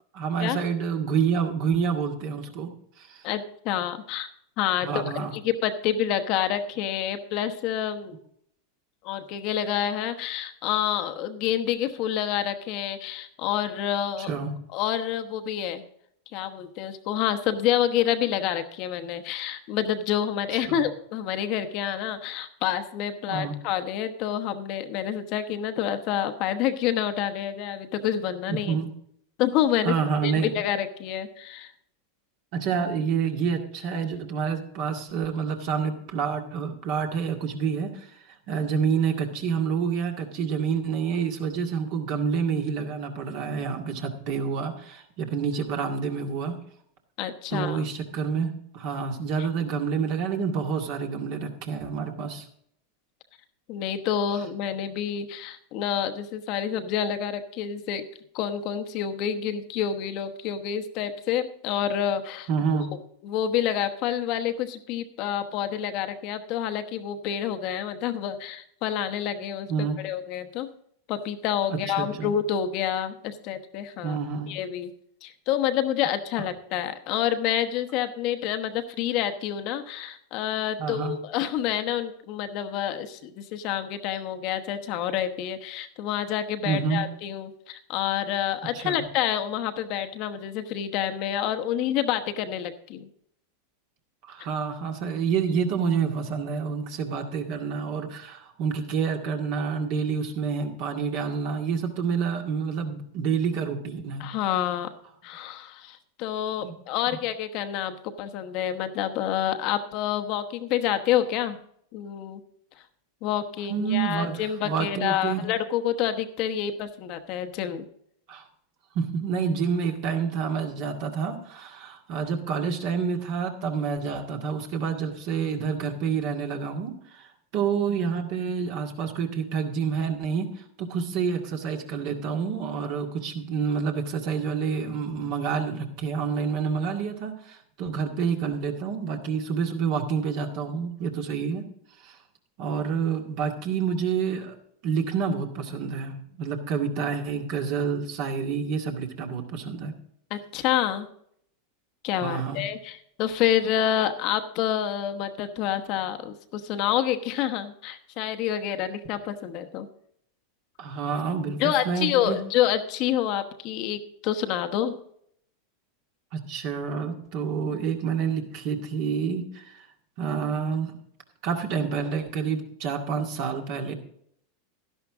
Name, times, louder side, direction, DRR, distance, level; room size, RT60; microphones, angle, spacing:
voice 1, 0.1-2.7 3.0-3.3 4.8-5.3 14.3-14.5 20.7-20.8 23.3-23.5 28.5-28.9 29.8-30.6 32.5-46.6 47.5-52.5 62.5-62.9 69.7-70.0 71.7-72.3 74.0-74.6 80.8-81.2 86.6-87.1 88.7-89.0 94.2-104.3 106.6-106.7 107.1-107.2 113.7-115.5 118.3-118.4 118.9-127.3 127.5-141.7 142.0-142.2 142.6-144.5 144.8-149.9 152.2-152.6 160.8-162.4 166.3-169.9 170.2-171.0 171.4-173.9, right 6 dB, 55° right, 3 dB, 2.0 m, -28 dB
voice 2, 3.2-4.3 4.6-8.1 9.0-14.3 14.7-15.8 16.3-28.7 29.4-29.9 30.2-31.7 47.2-47.8 53.7-58.0 58.3-62.5 63.2-69.7 70.0-70.7 71.1-74.2 74.5-74.9 75.2-93.1 104.2-104.9 105.2-111.6 111.9-112.4 113.2-117.8 150.3-151.1 152.0-159.9 161.6-164.9, left 10 dB, 50° left, 8 dB, 1.0 m, -28 dB
12.0 x 11.0 x 3.7 m, 0.68 s
hypercardioid pair, 100°, 0 cm